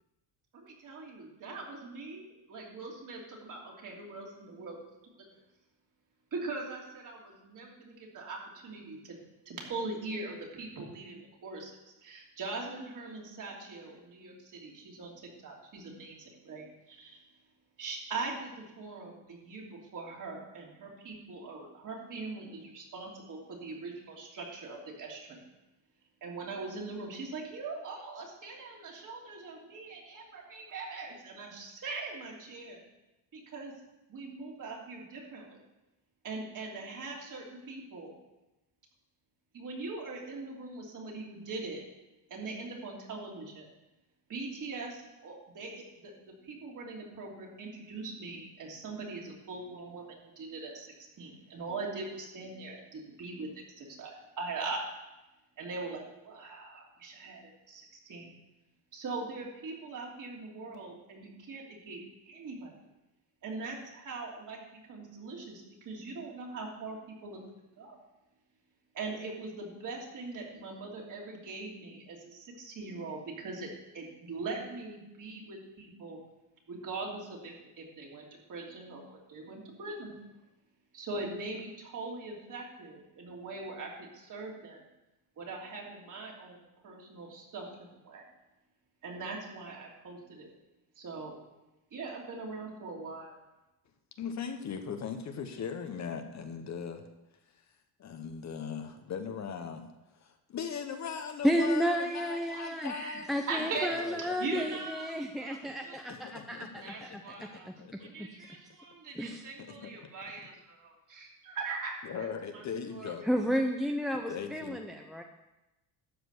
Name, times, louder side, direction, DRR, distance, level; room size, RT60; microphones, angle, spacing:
voice 1, 0.5-4.8 5.1-5.3 6.3-8.4 8.6-9.1 9.4-11.7 12.0-15.1 15.4-16.2 16.4-17.2 17.8-25.4 26.2-32.8 33.3-33.7 34.1-35.6 36.2-38.1 39.5-41.8 42.3-43.7 44.3-46.1 46.4-54.9 55.6-58.3 58.9-62.0 62.3-62.7 63.4-64.6 64.9-67.4 67.8-68.0 68.9-76.2 76.7-80.1 80.9-84.8 85.4-88.2 89.0-90.5 91.0-91.3 91.9-93.4 102.5-103.2 103.5-103.9 104.2-105.1 105.4-106.0 106.8-107.7 107.9-113.4, right 3 dB, 45° right, -2 dB, 3.1 m, -41 dB
voice 2, 94.2-97.0 98.0-99.9 100.1-103.3 103.6-104.6 106.1-108.1 109.6-109.9 112.0-113.3 114.3-114.8, left 6 dB, 40° left, 6 dB, 1.0 m, -39 dB
voice 3, 101.4-102.9 103.3-107.2 107.7-108.3 109.1-109.4 113.2-115.2, equal, ahead, 3 dB, 0.6 m, -32 dB
12.5 x 5.1 x 8.0 m, 1.0 s
cardioid pair, 140°, 43 cm